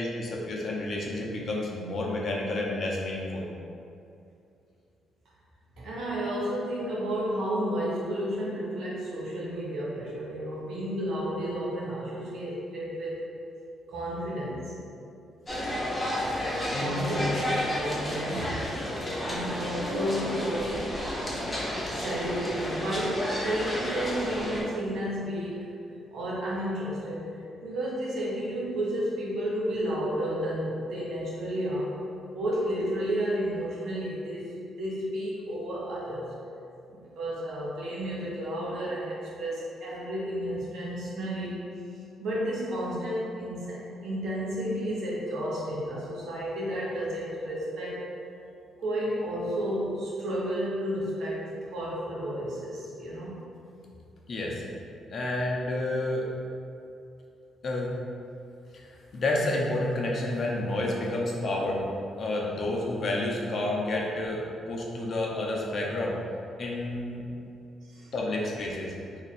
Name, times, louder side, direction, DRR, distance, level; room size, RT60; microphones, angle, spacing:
voice 1, 0.0-3.5 16.2-16.3 16.7-17.3 54.3-54.6 55.1-56.3 57.6-57.9 58.7-61.8 62.2-66.2 66.6-67.2 68.1-68.9, left 1 dB, 50° left, -2 dB, 0.6 m, -30 dB
voice 2, 5.8-13.2 13.9-14.7 16.8-18.7 19.2-20.8 21.7-25.7 26.1-27.3 27.6-32.0 32.3-36.3 36.9-41.7 42.2-48.0 48.8-53.5 67.9-68.2, equal, 70° right, -6 dB, 1.0 m, -32 dB
sound 1, 15.5-24.6, left 1 dB, 15° left, 0.9 m, -31 dB
2.8 x 2.5 x 4.2 m, 2.6 s
cardioid pair, 90°, 0 cm